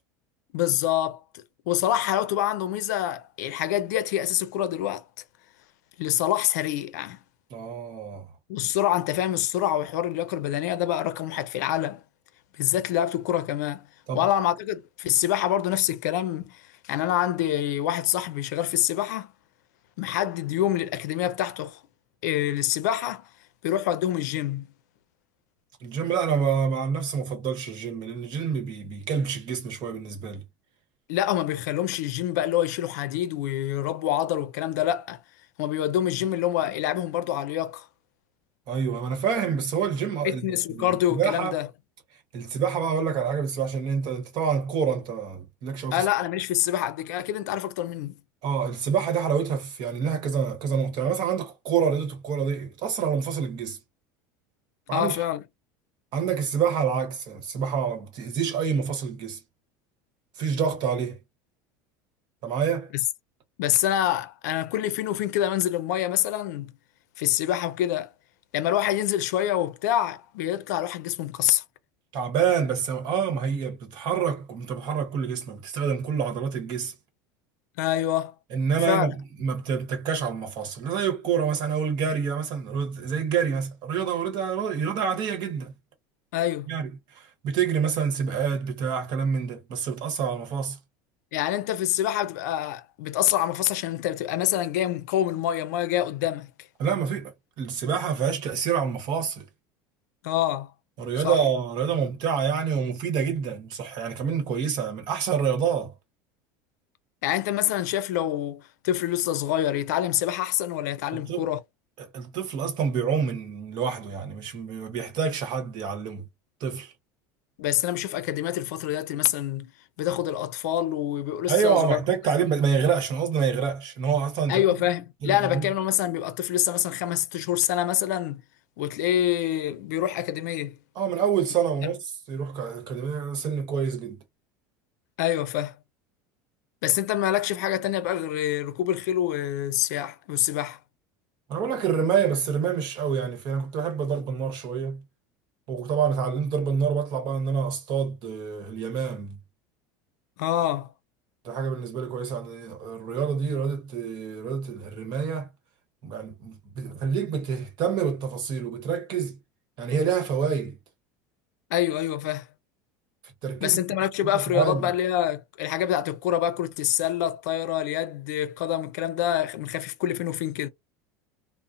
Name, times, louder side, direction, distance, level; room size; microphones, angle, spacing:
voice 1, 0.5-5.0 6.0-7.2 8.5-12.0 12.6-13.9 14.1-19.3 20.0-21.8 22.2-23.2 23.6-24.7 31.1-35.2 35.6-37.9 40.2-41.7 45.9-48.1 54.9-55.4 63.6-66.7 67.2-68.1 68.5-71.6 77.8-78.3 78.9-79.1 86.3-86.7 91.3-96.5 100.2-100.7 101.2-101.4 107.2-111.6 117.6-119.7 120.0-122.0 124.5-128.4 128.8-130.7 131.8-131.9 135.2-135.8 136.8-140.8 150.4-150.9 161.7-162.5 163.6-170.7, left 12 dB, 85° left, 0.4 m, -26 dB
voice 2, 7.5-8.3 14.1-14.3 25.8-30.4 38.7-41.5 42.3-46.0 48.4-53.8 54.9-55.2 56.1-59.4 60.4-61.2 62.4-62.9 72.1-76.9 78.5-85.7 86.7-90.8 96.8-99.5 101.0-105.9 111.1-111.4 112.0-116.2 116.6-116.9 121.5-124.6 125.2-125.7 130.9-134.2 141.5-145.0 145.7-149.4 151.4-155.5 156.0-159.4 159.8-160.8 163.4-163.8 164.3-164.9, right 7 dB, 55° right, 1.0 m, -27 dB
2.4 x 2.0 x 2.4 m
supercardioid pair, 115°, 9 cm